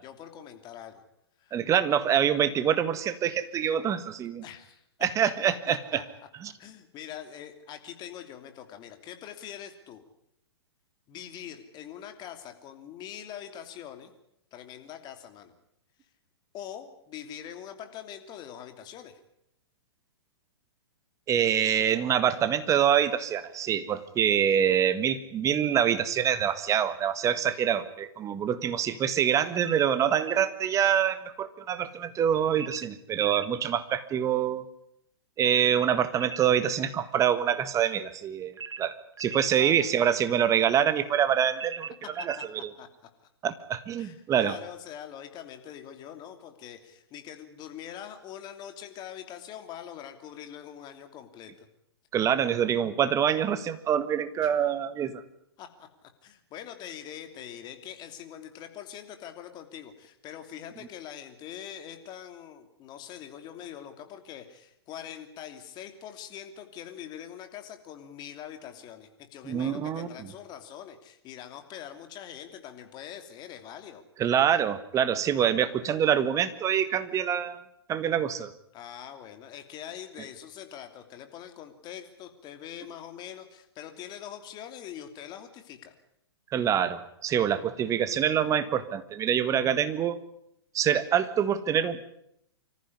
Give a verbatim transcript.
Yo por comentar algo. Claro, no, había un veinticuatro por ciento de gente que votó eso, sí. Mira, eh, aquí tengo yo, me toca. Mira, ¿qué prefieres tú? ¿Vivir en una casa con mil habitaciones? Tremenda casa, mano. ¿O vivir en un apartamento de dos habitaciones? Eh, en un apartamento de dos habitaciones, sí, porque mil, mil habitaciones es demasiado, demasiado exagerado. Es como por último, si fuese grande, pero no tan grande, ya es mejor que un apartamento de dos habitaciones, pero es mucho más práctico eh, un apartamento de dos habitaciones comparado con una casa de mil, así que, claro. Si fuese vivir, si ahora si me lo regalaran y fuera para venderlo, porque era una casa, pero... claro. Claro, o sea, lógicamente digo yo, ¿no? Porque ni que durmieras una noche en cada habitación vas a lograr cubrirlo en un año completo. Claro, necesitaría como cuatro años recién para dormir en cada pieza. Bueno, te diré, te diré que el cincuenta y tres por ciento está de acuerdo contigo, pero fíjate que la gente es tan, no sé, digo yo medio loca porque cuarenta y seis por ciento quieren vivir en una casa con mil habitaciones. Yo me imagino que tendrán sus razones. Irán a hospedar mucha gente, también puede ser, es válido. Claro, claro, sí, pues escuchando el argumento ahí cambia la, cambia la cosa. Ah, bueno, es que ahí de eso se trata. Usted le pone el contexto, usted ve más o menos, pero tiene dos opciones y usted la justifica. Claro, sí, pues la justificación es lo más importante. Mira, yo por acá tengo ser alto por tener un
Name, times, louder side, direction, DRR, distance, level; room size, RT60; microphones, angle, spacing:
voice 1, 0.0-1.0 1.4-1.6 4.4-6.0 6.6-10.0 11.1-14.1 14.5-15.5 16.5-19.2 39.5-39.8 42.2-42.9 44.0-51.5 54.4-54.5 55.6-74.0 78.7-85.9, left 10 dB, 30° left, 7 dB, 2.9 m, -43 dB
voice 2, 1.5-4.4 5.0-6.0 6.4-6.5 21.3-34.7 35.4-41.9 42.2-42.4 42.6-42.7 43.4-44.5 52.1-55.2 69.5-70.1 74.2-77.6 77.9-78.5 86.5-90.2 90.7-92.0, right 9 dB, 20° right, 12 dB, 1.6 m, -25 dB
sound 1, 29.5-30.5 32.6-33.5 35.6-36.5 38.6-39.5 41.6-42.5, right 6 dB, 85° right, 1.0 m, -39 dB
25.0 x 14.5 x 9.8 m, 0.76 s
hypercardioid pair, 120°, 14 cm